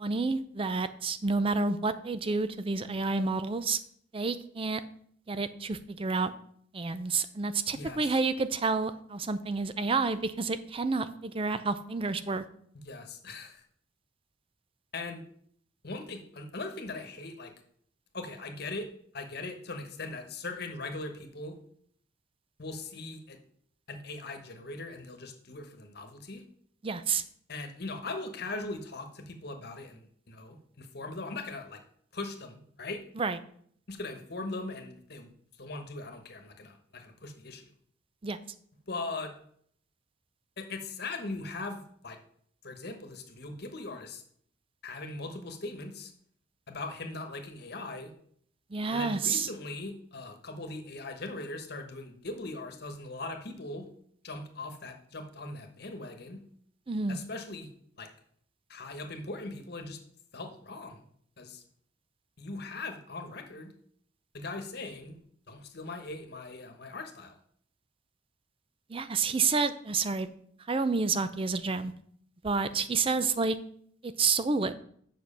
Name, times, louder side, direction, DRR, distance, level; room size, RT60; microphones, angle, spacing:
voice 1, 0.0-3.8 4.1-4.8 5.3-6.3 6.7-12.4 26.8-27.2 33.2-33.4 38.2-38.4 48.7-49.5 56.9-57.2 68.9-70.3 70.7-71.9 72.4-73.6 74.0-74.8, right 4 dB, 30° right, 12 dB, 0.5 m, -29 dB
voice 2, 12.8-13.6 14.9-15.2 15.8-17.5 18.1-21.6 22.6-23.4 23.9-26.4 27.5-31.8 32.1-33.0 33.9-35.3 35.6-37.7 38.9-39.3 40.6-42.2 42.6-44.2 44.8-46.1 46.7-48.1 48.9-53.9 54.2-56.4 57.1-57.7 58.0-58.1 58.7-60.0 60.3-61.0 61.4-61.6 62.4-63.7 64.3-65.2 65.5-67.4, left 2 dB, 60° left, 6 dB, 1.2 m, -40 dB
7.3 x 6.0 x 5.5 m, 0.64 s
head